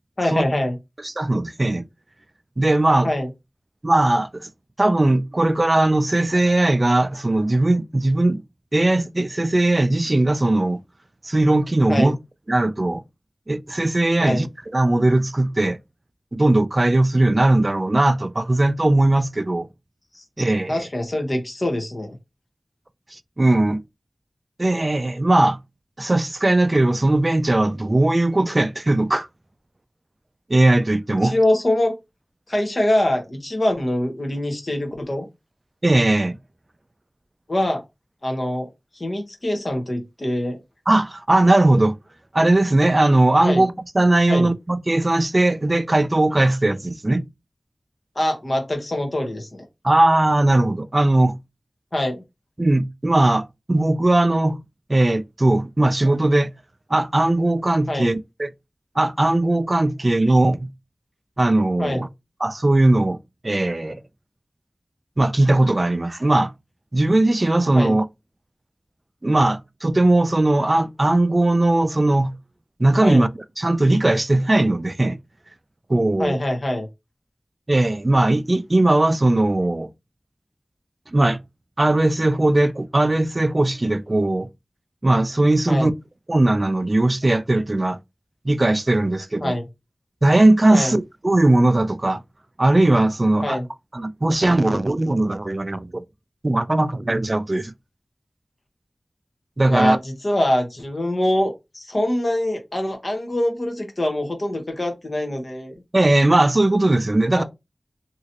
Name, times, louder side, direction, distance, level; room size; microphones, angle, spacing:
voice 1, 0.2-0.8 3.0-3.3 11.9-12.1 14.2-14.5 20.1-20.2 20.7-22.2 31.2-31.9 32.5-35.3 37.5-37.8 38.2-38.7 39.0-40.6 43.4-43.7 44.2-44.5 48.2-49.6 51.9-52.2 57.9-58.1 61.8-62.0 67.7-68.0 73.0-73.3 76.2-76.9 85.7-85.9 89.4-89.7 90.7-91.0 93.4-93.7 99.6-105.7 107.3-107.4, left 1 dB, 50° left, 1.0 m, -24 dB
voice 2, 1.0-1.9 2.6-3.1 3.8-4.3 4.8-8.4 8.7-10.8 11.2-12.1 12.5-13.0 13.5-14.5 14.7-15.8 16.3-19.7 20.4-20.9 23.1-23.8 24.6-25.6 26.0-29.3 30.5-31.4 35.8-36.4 40.9-42.0 42.3-47.2 49.8-51.4 52.6-54.6 54.9-56.5 56.9-58.5 59.0-60.7 61.4-62.1 62.4-63.2 63.4-64.0 65.2-66.5 66.9-68.0 69.2-72.3 72.8-73.3 73.6-75.2 75.9-76.4 77.7-79.9 81.1-81.4 81.8-84.5 85.0-85.9 86.3-88.0 88.4-89.6 90.2-92.2 92.6-93.6 93.9-96.0 96.4-97.7 99.6-100.0 105.9-107.4, right 2 dB, 40° right, 0.3 m, -19 dB
2.9 x 2.7 x 2.9 m
wide cardioid pair, 50°, 0 cm